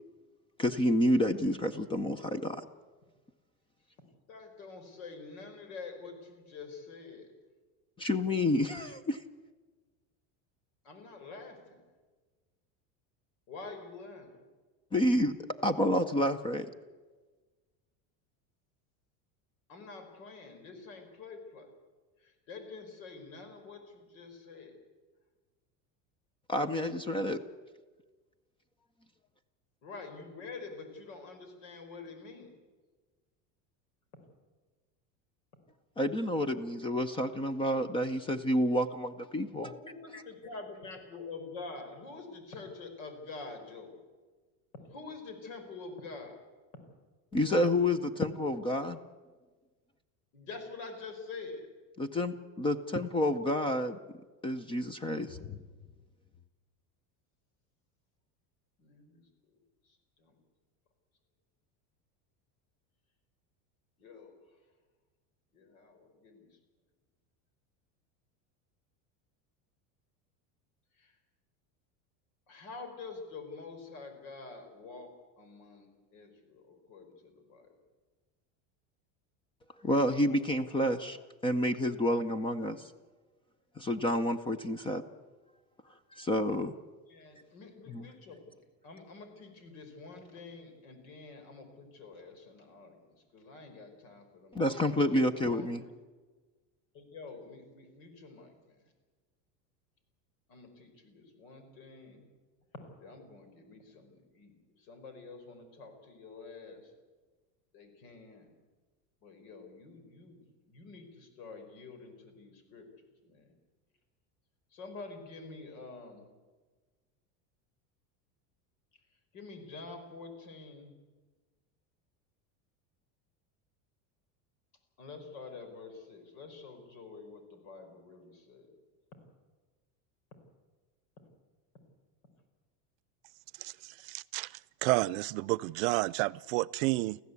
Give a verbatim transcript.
Because he knew that Jesus Christ was the Most High God. That don't say none of that what you just said. What you mean? I'm not laughing. Why are you laughing? Me, I'm allowed to laugh, right? I'm not playing. This ain't play play. That didn't say none of what you just said. I mean, I just read it. Right, you read it, but you don't understand what it means. I do know what it means. It was talking about that he says he will walk among the people. Who is the tabernacle of God? Who is the church of God, Joe? Who is the temple of God? You said who is the temple of God? That's what I just said. The temp- the temple of God is Jesus Christ. How does the Most High God walk among Israel according to the Bible? Well, he became flesh and made his dwelling among us. That's what John one fourteen said. So, yeah, I'm, I'm going to teach you this one thing, and then I'm going to put your ass in the audience, because I ain't got time for them. That's completely okay with me. Hey, yo, mute your mic, man. I'm going to teach you this one thing. I'm going to get me something to eat. If somebody else want to talk to your ass, they can. But yo, you you you need to start yielding to these scriptures, man. Somebody give me um give me John fourteen. And let's start at verse six. Let's show Joey what the Bible really says. Con, this is the book of John, chapter fourteen,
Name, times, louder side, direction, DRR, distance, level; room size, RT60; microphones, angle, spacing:
voice 1, 0.6-2.6 8.0-9.2 14.9-15.3 15.6-16.7 26.5-27.4 36.0-39.7 40.1-40.2 47.3-49.0 52.0-54.0 54.4-55.6 79.8-82.8 83.8-85.0 86.2-86.7 87.9-88.1 94.5-95.8, left 1 dB, 15° left, 12 dB, 0.6 m, -29 dB
voice 2, 4.3-7.3 10.8-11.8 13.5-14.3 19.7-21.7 22.2-24.8 29.8-32.5 39.6-44.0 44.9-46.4 50.3-51.7 58.8-59.3 59.9-60.3 64.0-64.4 65.5-66.5 71.0-71.1 72.5-77.7 85.9-86.0 87.1-88.5 88.8-93.0 93.3-94.9 95.2-95.9 96.9-98.8 100.5-102.3 103.0-106.9 107.7-108.5 109.2-112.9 113.2-113.5 114.7-116.3 119.3-120.9 125.0-128.7, left 4 dB, 80° left, 7 dB, 5.2 m, -47 dB
voice 3, 133.6-137.2, right 21 dB, 75° right, 21 dB, 0.6 m, -31 dB
25.0 x 15.5 x 8.3 m, 1.4 s
cardioid pair, 165°, 40 cm